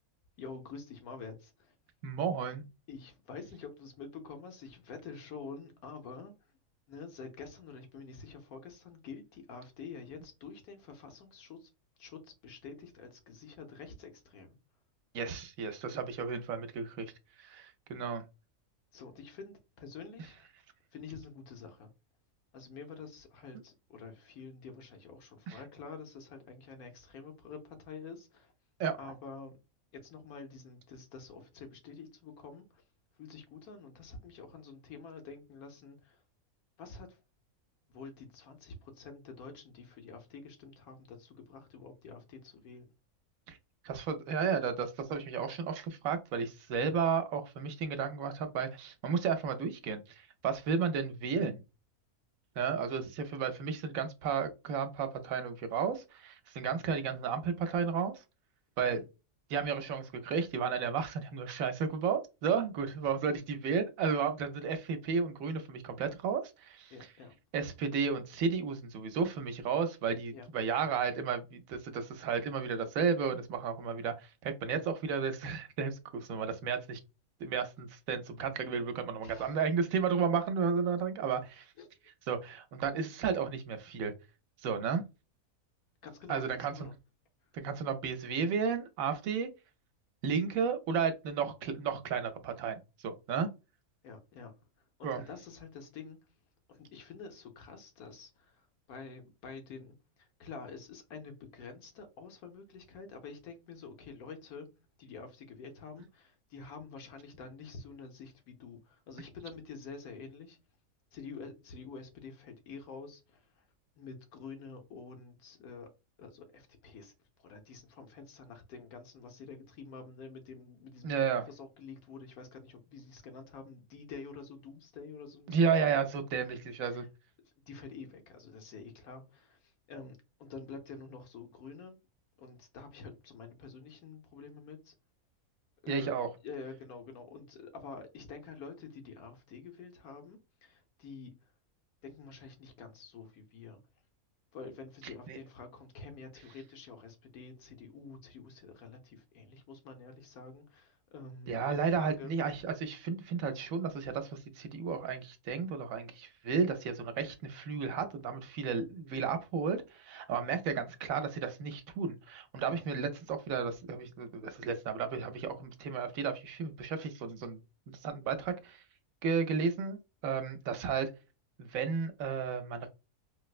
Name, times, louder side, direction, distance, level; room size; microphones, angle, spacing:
voice 1, 0.4-1.7 2.9-6.3 6.9-11.7 12.0-14.6 18.9-20.5 20.9-21.9 22.5-28.5 29.0-29.6 29.9-32.8 33.2-36.2 36.8-37.2 37.9-42.9 58.8-59.1 66.9-67.3 70.3-70.5 79.2-79.6 81.8-81.9 86.0-87.0 94.0-94.5 95.0-96.2 96.7-104.7 105.0-110.6 111.1-113.7 113.9-115.9 116.2-117.1 117.4-125.7 126.9-127.1 127.7-132.0 132.4-134.9 135.8-136.1 136.4-141.5 142.0-143.8 144.5-152.3 160.3-160.4 162.7-162.8, left 5 dB, 80° left, 1.3 m, -48 dB
voice 2, 2.0-2.6 15.1-17.1 17.4-18.2 25.5-25.6 28.8-29.0 43.5-43.6 43.8-50.0 50.4-51.6 52.6-58.1 58.8-59.0 59.5-66.9 67.5-77.0 77.4-81.6 82.3-84.1 84.6-85.0 86.3-86.9 87.5-89.5 90.2-93.5 95.0-95.2 121.0-121.4 125.5-127.1 135.9-136.3 145.3-145.4 151.5-154.3 154.6-167.6 167.9-168.8 169.2-170.0 170.2-171.1 171.6-172.9, right 6 dB, 70° right, 1.0 m, -33 dB
4.4 x 2.1 x 2.4 m
omnidirectional pair, 1.5 m